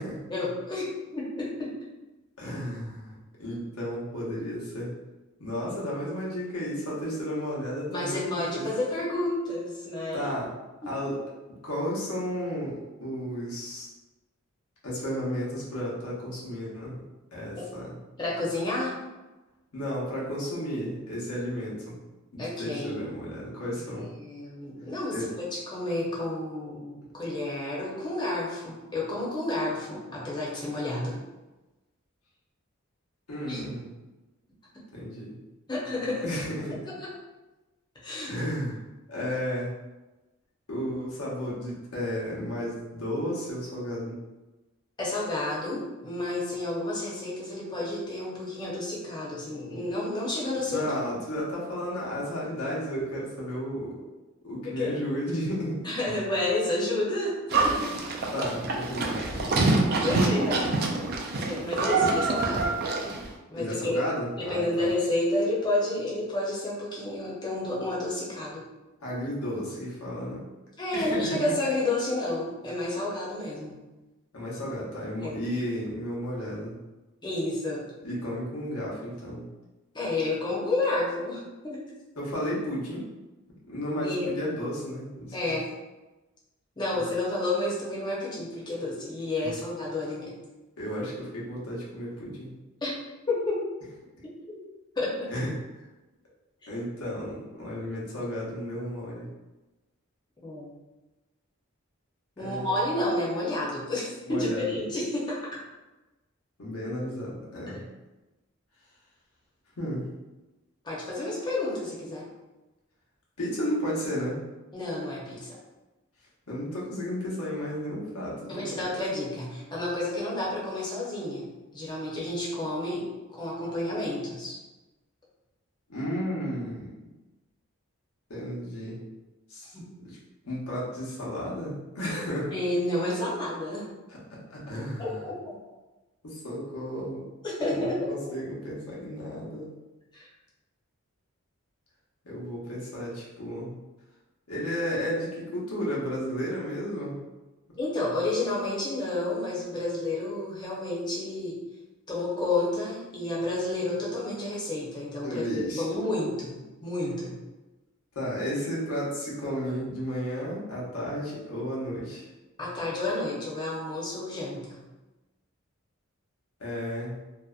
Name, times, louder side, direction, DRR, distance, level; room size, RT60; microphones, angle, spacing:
voice 1, 0.3-1.7 7.9-10.3 10.8-10.9 17.6-17.7 18.2-19.0 22.4-23.1 24.0-25.3 25.7-31.2 33.5-33.6 34.7-34.8 35.7-36.4 36.9-37.0 38.0-38.4 45.0-50.9 54.6-55.0 55.8-58.0 60.0-60.6 61.3-62.7 63.5-64.0 64.4-68.6 70.8-73.8 75.2-75.4 77.2-77.8 79.9-81.8 84.0-84.3 85.3-85.7 86.8-90.3 92.8-92.9 93.3-93.6 94.2-94.6 95.0-95.3 100.4-100.7 102.4-105.4 110.8-112.3 114.7-115.5 118.5-124.5 129.7-129.9 132.5-133.9 135.0-135.4 135.6-135.7 137.4-138.1 140.1-140.3 147.8-151.6 152.1-157.4 162.6-164.8, left 2 dB, 20° left, -6 dB, 0.6 m, -30 dB
voice 2, 2.4-4.9 5.4-8.7 10.1-10.5 10.8-11.2 11.6-13.9 14.8-17.0 17.3-18.0 19.7-22.0 22.3-24.1 25.1-25.3 33.3-33.9 34.9-35.4 36.2-36.8 38.2-38.8 39.1-39.7 40.7-44.2 50.6-54.0 54.4-56.1 58.3-59.7 63.6-64.9 69.0-70.4 70.9-71.5 74.3-76.8 78.0-79.5 82.2-83.1 83.7-85.6 87.0-87.1 89.4-89.6 90.8-92.5 95.3-95.5 96.7-99.3 102.4-102.9 104.3-104.7 106.6-107.8 109.8-110.1 113.4-114.4 116.5-118.9 125.9-126.9 128.3-129.0 129.5-130.2 130.4-132.5 134.1-135.2 136.2-137.3 137.6-139.7 142.2-143.7 144.5-147.2 155.2-156.0 158.1-162.3 166.6-167.2, equal, 85° left, -5 dB, 0.8 m, -33 dB
Livestock farm animals working animals, 57.5-63.3, right 3 dB, 45° right, 0.3 m, -26 dB
2.6 x 2.1 x 2.3 m, 1.1 s
head